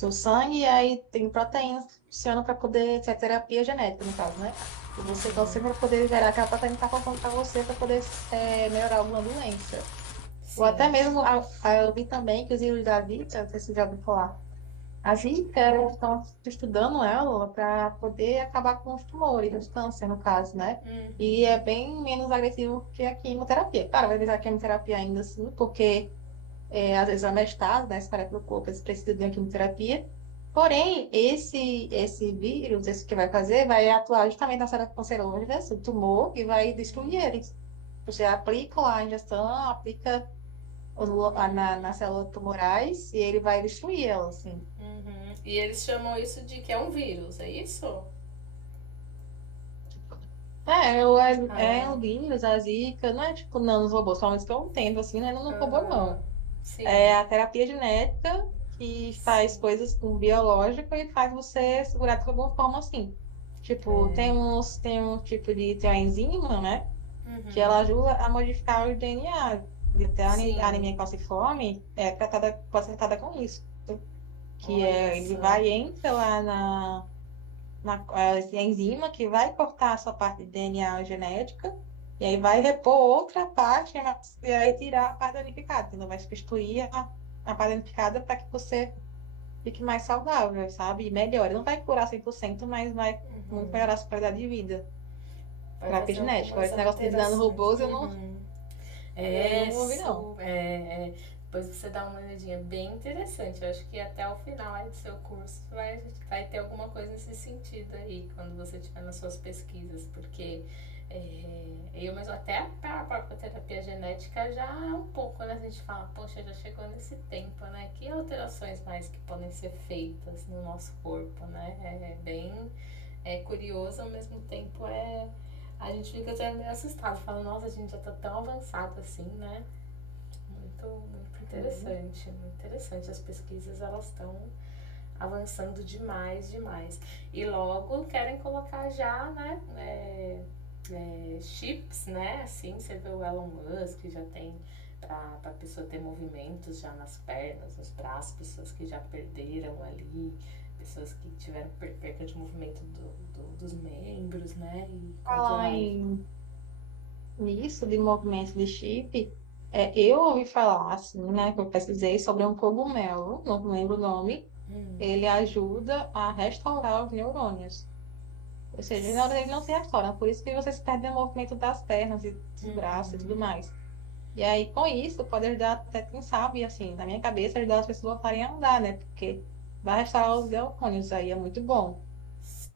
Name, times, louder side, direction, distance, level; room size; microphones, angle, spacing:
voice 1, 0.0-1.9 2.1-4.5 5.0-9.8 10.6-14.3 15.0-20.8 21.2-26.1 26.7-30.0 30.6-37.5 38.1-40.2 41.0-44.6 50.7-56.2 56.9-58.5 58.8-63.1 63.6-66.8 67.6-69.6 69.9-73.6 73.9-74.0 74.6-77.0 77.8-81.7 82.2-84.1 84.4-87.1 87.5-88.9 89.7-93.2 93.5-94.8 95.9-98.1 99.3-100.3 131.5-131.6 155.3-156.2 157.4-159.3 159.7-164.4 165.0-167.8 168.7-172.4 172.6-173.6 174.4-179.4 179.8-182.0, right 11 dB, 85° right, 2.0 m, -27 dB
sound 1, 4.0-10.3, left 7 dB, 80° left, 1.5 m, -41 dB
voice 2, 5.0-5.6 10.6-10.9 20.8-21.1 36.7-36.8 37.1-37.2 41.3-41.6 44.8-48.0 51.5-52.0 55.5-56.1 56.8-57.1 63.9-64.3 67.2-67.8 70.4-70.8 74.7-75.6 93.3-93.7 95.8-98.4 99.2-99.7 100.0-101.1 101.5-105.1 105.7-106.0 106.3-107.2 107.5-108.2 110.4-110.6 111.1-111.2 112.0-113.2 113.7-116.3 116.8-116.9 117.3-117.4 117.7-119.0 119.9-120.1 120.5-120.7 121.0-121.2 121.5-122.0 122.3-122.7 123.3-124.2 124.5-125.2 125.8-126.7 127.0-127.9 128.2-128.9 129.2-129.6 130.8-131.0 131.5-132.1 132.9-133.0 133.8-134.3 135.2-135.7 136.0-136.9 137.3-140.3 140.9-141.4 141.6-141.7 142.1-142.8 143.0-143.9 145.1-145.3 145.9-146.5 147.3-147.5 148.0-148.2 149.1-149.7 150.1-150.3 151.0-151.1 151.5-151.6 152.5-152.7 153.7-154.3 154.6-154.8 155.5-155.8 164.7-165.0 172.6-173.4, right 3 dB, 50° right, 0.7 m, -35 dB
sound 2, 53.9-55.3 55.9-57.4 57.9-59.5 59.8-61.4 61.8-63.5 63.8-65.5 65.8-67.4 67.8-69.5 69.8-71.4, left 5 dB, 55° left, 2.0 m, -30 dB
5.3 x 2.4 x 2.3 m
omnidirectional pair, 3.4 m